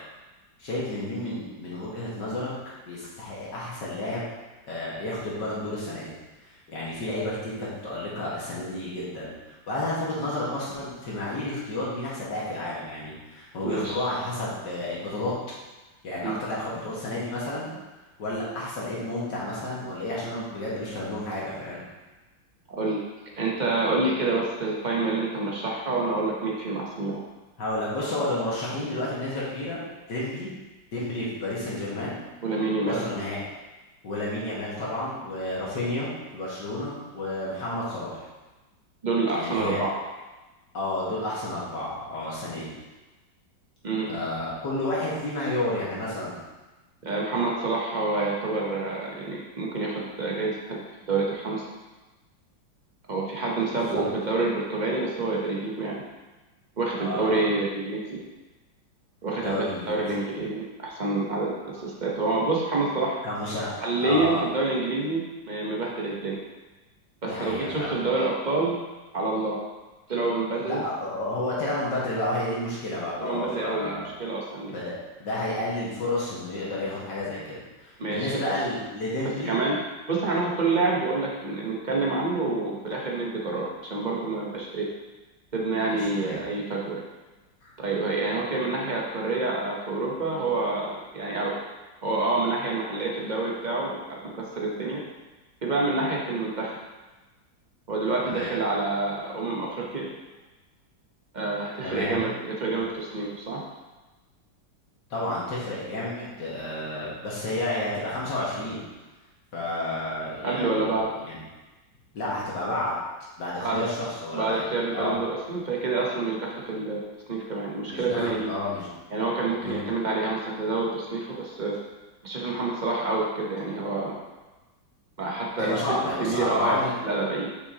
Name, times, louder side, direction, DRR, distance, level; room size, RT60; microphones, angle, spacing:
voice 1, 0.6-2.5 2.9-4.2 4.7-6.1 6.7-9.3 9.7-15.3 16.0-17.7 18.2-21.8 27.6-29.8 30.1-30.5 30.9-32.2 32.8-33.4 34.0-38.2 39.3-39.8 40.7-42.8 44.1-46.4 53.7-54.1 57.0-57.5 59.3-60.2 63.2-63.8 64.0-64.5 67.2-68.0 70.7-74.0 74.7-74.9 75.2-79.6 85.8-86.4 87.6-87.7 98.2-98.5 101.8-102.3 105.1-108.8 109.5-111.4 112.1-113.0 113.4-114.7 114.9-115.2 117.9-118.9 119.6-119.8 125.6-126.9, left 1 dB, 65° left, -6 dB, 2.3 m, -31 dB
voice 2, 13.6-14.1 16.2-16.4 22.8-23.0 23.4-27.2 32.4-33.1 39.0-39.9 43.8-44.1 47.0-50.8 51.1-51.6 53.1-56.0 56.8-58.2 59.2-63.2 63.8-66.4 67.2-68.8 69.1-69.6 70.1-70.8 73.2-74.8 78.0-78.6 79.4-79.8 80.1-84.9 85.5-87.0 87.8-91.5 92.0-95.0 95.6-96.7 97.9-100.1 101.3-103.6 110.4-111.1 113.6-113.8 114.3-117.0 117.3-118.5 119.1-121.7 122.2-124.1 125.2-127.5, right 3 dB, 35° right, -3 dB, 0.8 m, -27 dB
6.8 x 5.6 x 2.9 m, 1.1 s
omnidirectional pair, 2.1 m